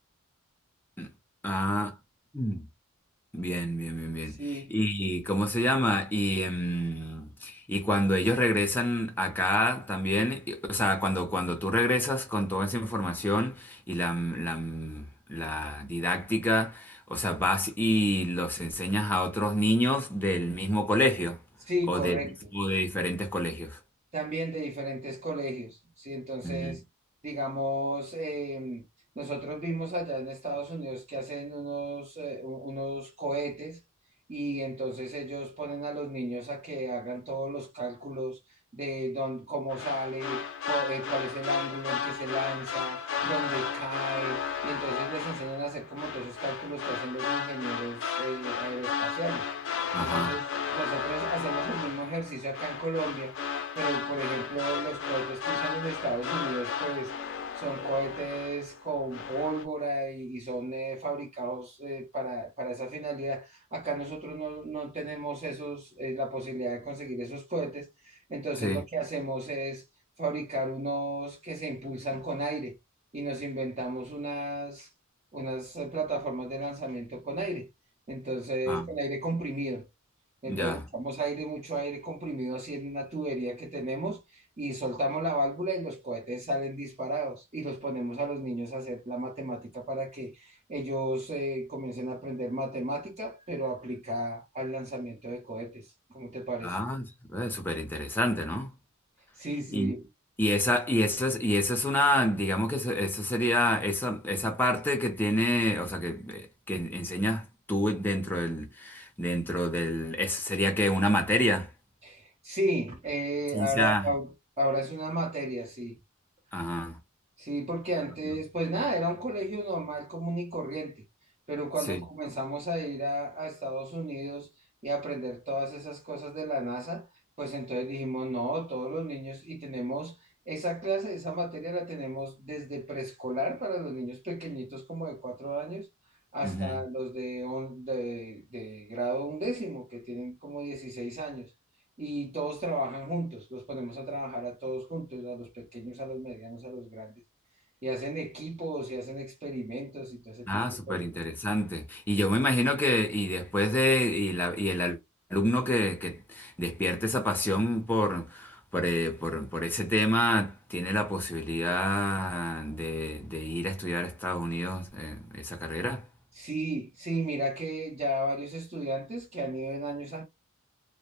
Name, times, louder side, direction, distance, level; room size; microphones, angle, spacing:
voice 1, 1.4-2.0 2.3-2.7 3.3-4.3 4.7-21.4 21.9-22.2 22.5-23.8 26.4-26.8 49.9-50.3 68.6-68.8 78.7-78.9 80.5-80.8 96.6-98.7 99.7-99.9 100.4-111.7 113.5-114.1 116.5-117.0 118.2-118.4 121.9-122.0 136.4-136.8 150.5-155.0 155.3-166.0, left 1 dB, 10° left, 0.5 m, -28 dB
voice 2, 4.3-4.7 21.7-22.4 24.1-26.8 27.2-28.8 29.2-33.8 34.3-38.4 38.7-49.5 49.7-50.4 50.7-53.3 53.8-57.1 57.5-69.8 70.2-72.8 73.1-74.9 75.3-77.7 78.1-79.9 80.4-96.8 99.4-100.1 112.0-116.0 117.4-121.0 121.5-124.5 124.8-127.1 127.4-130.1 130.5-135.9 136.3-141.5 142.0-147.1 147.8-151.0 166.4-170.2, right 1 dB, 30° right, 0.7 m, -34 dB
sound 1, 39.7-58.8 59.1-59.6, left 7 dB, 65° left, 0.4 m, -34 dB
2.1 x 2.1 x 2.8 m
head